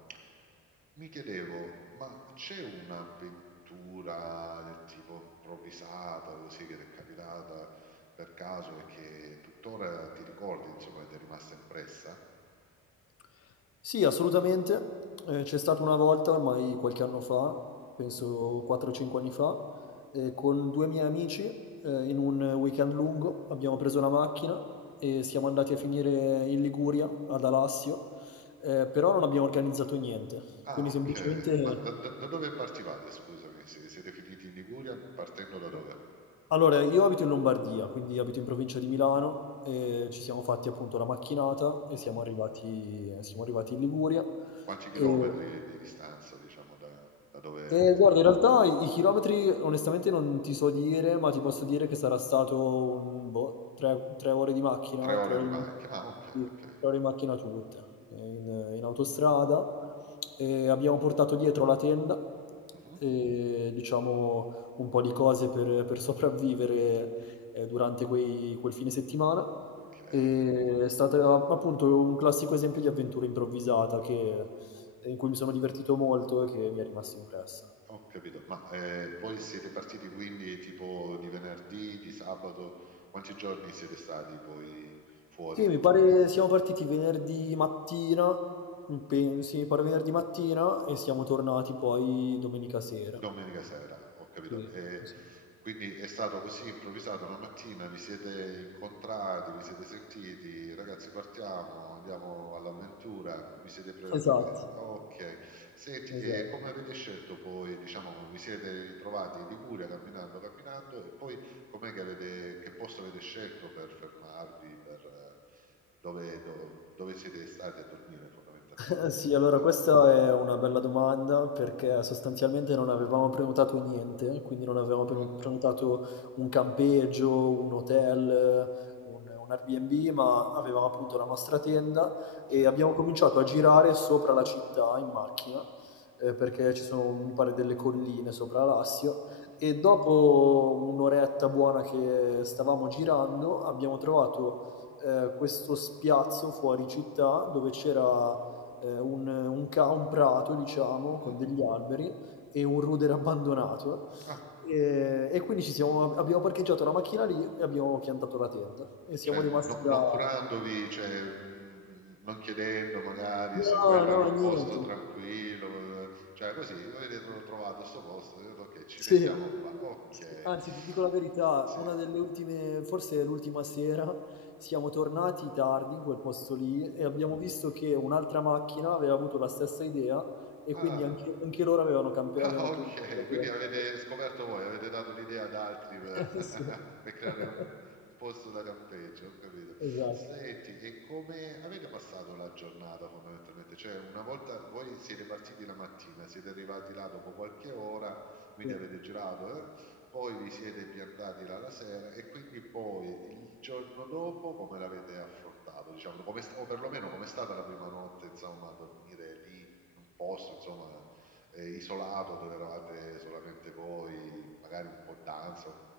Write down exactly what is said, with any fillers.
Mi chiedevo, ma c'è un'avventura del tipo improvvisata, così che ti è capitata per caso e che tuttora ti ricordi, insomma, che ti è rimasta impressa? Sì, assolutamente. Eh, c'è stata una volta, ormai qualche anno fa, penso quattro cinque anni fa, eh, con due miei amici, eh, in un weekend lungo, abbiamo preso la macchina e siamo andati a finire in Liguria, ad Alassio, eh, però non abbiamo organizzato niente. Quindi Ah, ok. Ma da, semplicemente. da- da dove partivate, scusami? Se- Siete finiti in Liguria partendo da dove? Allora, io abito in Lombardia, quindi abito in provincia di Milano e ci siamo fatti appunto la macchinata e siamo arrivati, siamo arrivati in Liguria. Quanti E, chilometri di distanza, diciamo, da, da e dove... guarda, in realtà i, i chilometri onestamente non ti so dire, ma ti posso dire che sarà stato un, boh, tre, tre ore di Tre macchina, tre ore ore di di macchina. macchina, Ah, ok, sì, ok. tre ore di macchina tutte, in, in autostrada. E abbiamo portato dietro la tenda Mhm. e diciamo un po' di cose per, per sopravvivere eh, durante quei- quel fine settimana. Ok. E è stato appunto un classico esempio di avventura improvvisata che- in cui mi sono divertito molto e che mi è rimasto impressa. Ho capito, ma eh, poi siete partiti quindi tipo di venerdì, di sabato, quanti giorni siete stati poi fuori? Sì, mi pare siamo partiti venerdì mattina, pe- sì, mi pare venerdì mattina e siamo tornati poi domenica sera. Domenica sera, ho capito. Sì, E sì. quindi è stato così improvvisato una mattina, vi siete incontrati, vi siete sentiti, ragazzi partiamo, andiamo all'avventura, vi siete pre... Esatto, Ok, senti, e come esatto. avete scelto poi, diciamo, vi siete ritrovati in Liguria camminando, camminando, e poi com'è che avete, che posto avete scelto per fermarvi, per eh, dove, do- dove siete stati a dormire fondamentalmente? Eh Sì, allora questa è una bella domanda perché sostanzialmente non avevamo prenotato niente, quindi non avevamo pre- prenotato un campeggio, un hotel, un, un Airbnb, ma avevamo appunto la nostra tenda e Mhm. abbiamo cominciato a girare sopra la città in macchina, eh, perché ci sono, mi pare, delle colline sopra Lassio e dopo un'oretta buona che stavamo girando abbiamo trovato eh, questo spiazzo fuori città dove c'era eh, un, un ca- un prato, diciamo, con Mhm. degli alberi e un rudere abbandonato. Ah, E, e quindi ci siamo- abbiamo parcheggiato la macchina lì e abbiamo piantato la tenda e siamo cioè, rimasti no- là. non curandovi, cioè, mh, non chiedendo magari se No, quello era no, un posto niente. tranquillo, eh, cioè così, avete tro- trovato questo posto, avete detto, ok, ci Sì, mettiamo qua, sì. ok, Anzi, ti dico la verità, sì, una delle ultime, forse l'ultima sera, siamo tornati tardi in quel posto lì e abbiamo visto che un'altra macchina aveva avuto la stessa idea e quindi ah, anche, anche loro avevano, campe- avevano piantato la ok, quindi tenda. avete scoperto voi, avete dato l'idea ad altri Sì, per, per creare un, un posto da campeggio, ho capito. esatto. Senti, e come avete passato la giornata fondamentalmente? Cioè, una volta voi siete partiti la mattina, siete arrivati là dopo qualche ora, quindi Sì. avete girato, eh? Poi vi siete piantati là la sera e quindi poi il giorno dopo come l'avete affrontato? Diciamo, come, o perlomeno come è stata la prima notte, insomma, a dormire lì in un posto, insomma, eh, isolato dove eravate solamente voi, magari un po' danza.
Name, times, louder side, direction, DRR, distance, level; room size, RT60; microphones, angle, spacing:
voice 1, 1.0-12.2 18.0-18.2 25.3-25.5 30.6-36.0 42.1-42.2 44.7-47.9 55.0-56.8 62.7-63.0 69.9-70.3 77.9-84.9 85.3-85.7 93.2-104.5 104.8-115.7 116.0-116.7 117.0-118.6 125.1-125.3 132.5-132.7 139.6-139.7 151.1-151.4 154.2-154.4 159.2-171.0 171.7-171.9 176.8-177.1 180.7-181.1 182.4-209.7 210.0-215.8, right 3 dB, 25° right, 5 dB, 1.3 m, -42 dB
voice 2, 13.8-14.9 15.2-17.6 18.0-19.6 20.1-21.6 21.8-24.7 25.0-28.0 28.6-30.4 30.8-31.8 36.5-44.3 45.0-45.3 47.7-53.5 53.8-55.6 56.3-56.5 56.8-57.8 58.1-59.7 60.4-62.2 63.0-64.5 64.8-67.1 67.5-69.5 70.1-74.5 75.0-77.6 85.6-88.4 88.9-93.2 94.5-94.7 104.1-104.4 106.1-106.4 118.8-128.7 129.1-132.1 132.5-135.6 136.2-139.2 139.6-144.5 145.0-148.4 148.8-152.1 152.5-154.3 154.6-158.8 159.1-160.3 163.6-164.8 169.0-169.4 170.4-174.2 174.6-180.2 180.7-182.7 183.3-183.4 186.2-186.7 189.8-190.2 198.6-198.8, left 7 dB, 50° left, 11 dB, 0.8 m, -28 dB
14.5 x 8.6 x 5.0 m, 2.2 s
cardioid pair, 90°, 30 cm